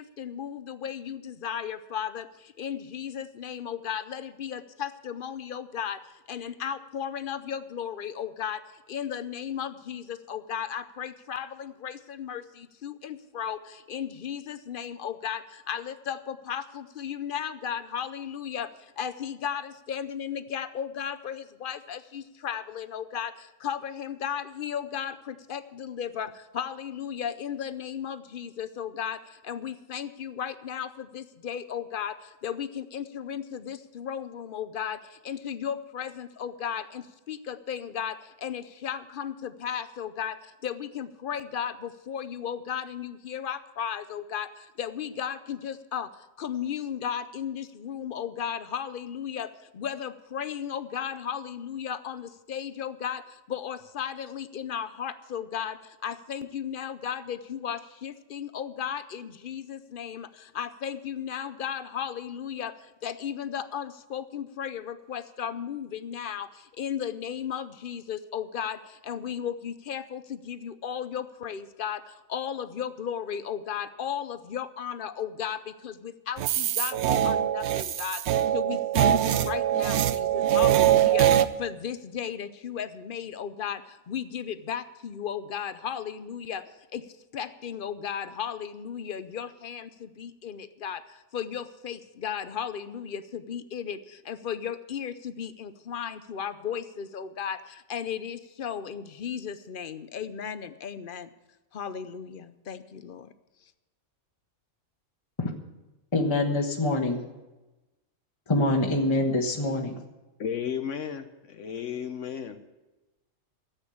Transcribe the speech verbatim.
and move the way you desire, Father, in Jesus' name, oh God. Let it be a testimony, oh God, and an outpouring of your glory, oh God, in the name of Jesus, oh God. I pray traveling grace and mercy to and fro in Jesus' name, oh God. I lift up Apostle to you now, God, hallelujah, as he, God, is standing in the gap, oh God, for his wife as she's traveling, oh God. Cover him, God, heal, God, protect, deliver, hallelujah, in the name of Jesus, oh God. And we thank you right now for this day, oh God, that we can enter into this throne room, oh God, into your presence, oh God, and speak a thing, God, and it shall come to pass, oh God, that we can pray, God, before you, oh God, and you hear our cries, oh God, that we, God, can just uh, commune, God, in this room, oh God, hallelujah, whether praying, oh God, hallelujah, on the stage, oh God, but or silently in our hearts, oh God. I thank you now, God, that you are shifting, oh God, in Jesus' name. I thank you now, God, hallelujah, that even the unspoken prayer requests are moving now in the name of Jesus, oh God, and we will be careful to give you all your praise, God, all of your glory, oh God, all of your honor, oh God, because without you, God, we are nothing, God. So we thank you right now, Jesus, hallelujah, for this day that you have made, oh God. We give it back to you, oh God, hallelujah, expecting, oh God, hallelujah, your hand to be in it, God, for your face, God, hallelujah, to be in it, and for your ear to be inclined to our voices, oh God, and it is so in Jesus' name, amen and amen, hallelujah. Thank you, Lord. Amen this morning. Come on, amen this morning. Amen. Amen.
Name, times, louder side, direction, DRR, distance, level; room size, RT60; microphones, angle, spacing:
voice 1, 0.0-86.6 86.9-87.1 87.3-101.3 101.7-103.3, left 8 dB, 50° left, 13 dB, 0.7 m, -35 dB
sound 1, 76.4-81.5, right 11 dB, 65° right, 0.8 m, -23 dB
voice 2, 106.1-107.2 108.5-110.0, left 2 dB, 20° left, -1 dB, 1.2 m, -25 dB
voice 3, 110.4-112.7, left 8 dB, 70° left, 8 dB, 1.1 m, -34 dB
13.0 x 8.3 x 8.4 m, 1.1 s
omnidirectional pair, 1.4 m